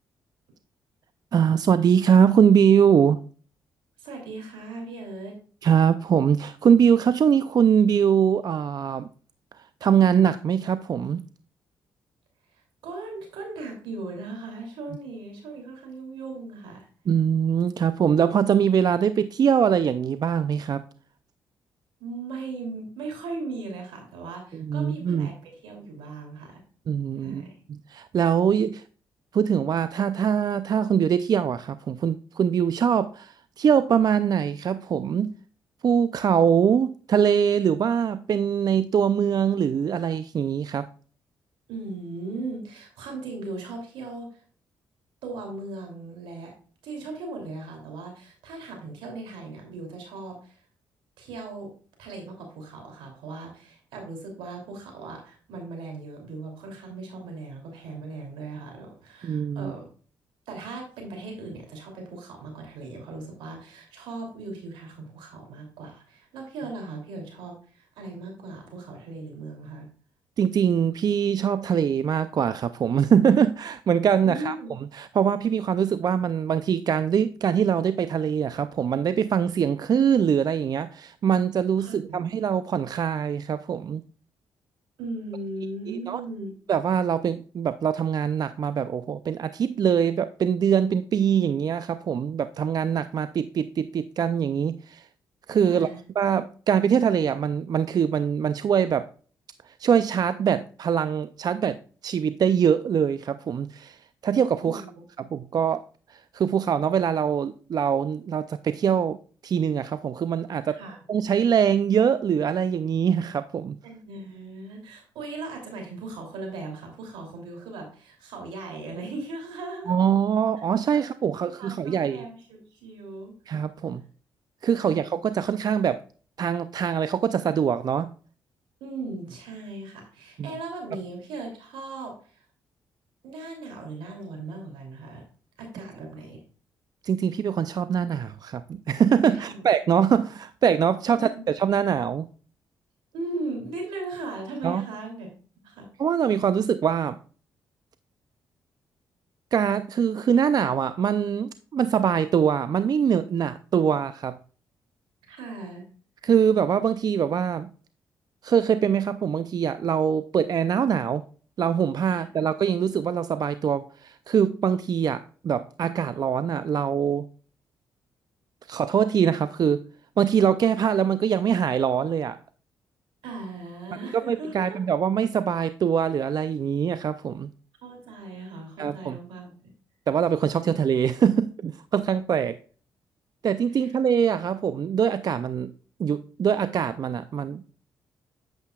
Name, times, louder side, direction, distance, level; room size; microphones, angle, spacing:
voice 1, 1.3-3.2 5.6-9.1 9.6-11.2 17.1-20.8 24.5-25.3 26.9-27.4 27.7-28.8 29.3-35.3 35.8-40.9 59.2-59.7 70.4-74.5 74.9-84.0 85.9-86.2 86.7-95.1 95.5-95.9 96.2-99.1 99.7-104.8 105.3-105.8 106.1-109.2 109.4-110.8 111.1-113.8 119.9-122.3 123.5-124.0 124.6-126.0 126.4-128.1 130.4-130.5 137.0-142.3 144.6-144.9 146.0-147.2 149.5-154.4 156.2-157.7 158.4-161.2 161.6-167.3 168.7-169.8 170.2-172.4 174.1-177.5 178.8-179.2 180.1-182.6 183.4-185.7 186.0-187.6, right 8 dB, 55° right, 0.4 m, -23 dB
voice 2, 4.0-5.4 12.5-16.9 22.0-26.6 27.2-27.5 41.7-44.4 45.2-46.5 46.8-50.6 51.2-51.7 52.0-59.9 60.5-69.9 74.2-74.7 81.8-82.2 85.0-86.5 95.7-96.0 104.6-105.0 110.8-111.0 113.8-119.9 120.9-121.0 121.4-123.3 124.7-125.0 128.8-132.4 133.2-135.2 135.6-136.4 139.3-139.6 141.1-141.4 143.1-145.3 145.6-145.9 155.3-155.9 162.1-162.4 173.2-174.8 177.8-179.5 183.7-183.9, right 3 dB, 85° right, 2.8 m, -38 dB
8.6 x 7.7 x 2.3 m
supercardioid pair, 60°, 8 cm